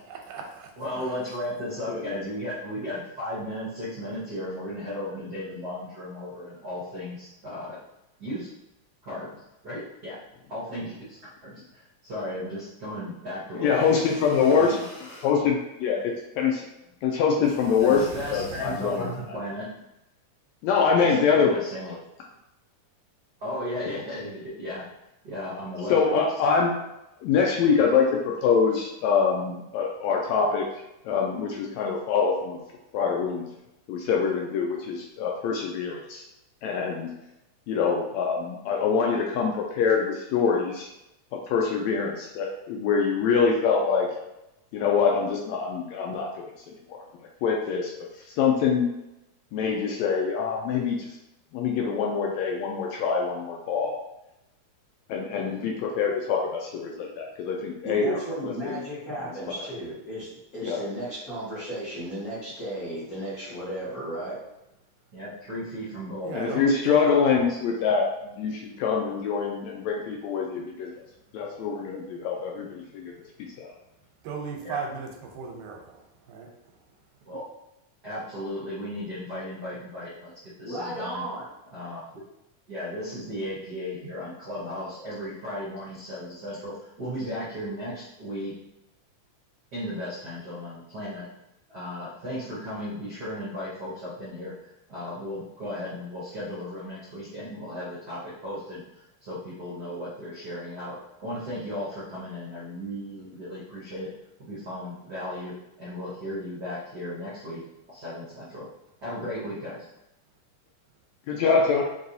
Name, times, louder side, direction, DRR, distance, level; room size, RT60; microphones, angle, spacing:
voice 1, 0.1-0.7 0.9-1.0 66.2-67.0 74.2-76.0 76.3-76.5, right 5 dB, 85° right, 2 dB, 2.2 m, -36 dB
voice 2, 0.8-7.8 8.2-8.5 9.0-10.2 10.5-14.9 17.8-19.7 21.0-22.0 23.4-24.9 25.2-26.2 55.4-55.7 65.1-66.4 67.3-67.6 74.6-74.8 77.3-77.5 78.0-80.3 80.6-81.2 81.7-82.2 82.7-88.5 89.7-91.3 91.7-104.1 104.4-108.7 109.0-109.9, left 1 dB, 65° right, -8 dB, 1.0 m, -35 dB
sound 1, 13.5-15.4 17.4-19.3, left 1 dB, 55° left, 2.3 m, -44 dB
voice 3, 13.6-14.8 15.2-16.6 17.0-18.0 18.3-19.1 20.6-21.6 25.9-26.7 27.2-30.7 31.1-32.6 32.9-33.4 33.9-36.2 36.6-37.1 37.7-40.9 41.3-44.1 44.7-46.5 46.9-47.0 47.4-47.9 48.4-48.9 49.5-51.1 51.5-53.9 55.1-58.7 60.6-60.8 66.3-70.9 71.3-73.1 73.6-73.7 111.3-111.8, left 5 dB, 80° left, 0 dB, 1.7 m, -24 dB
voice 4, 57.8-64.4 80.6-81.5, right 1 dB, 40° left, -10 dB, 1.4 m, -35 dB
5.4 x 3.0 x 2.7 m, 0.90 s
omnidirectional pair, 3.5 m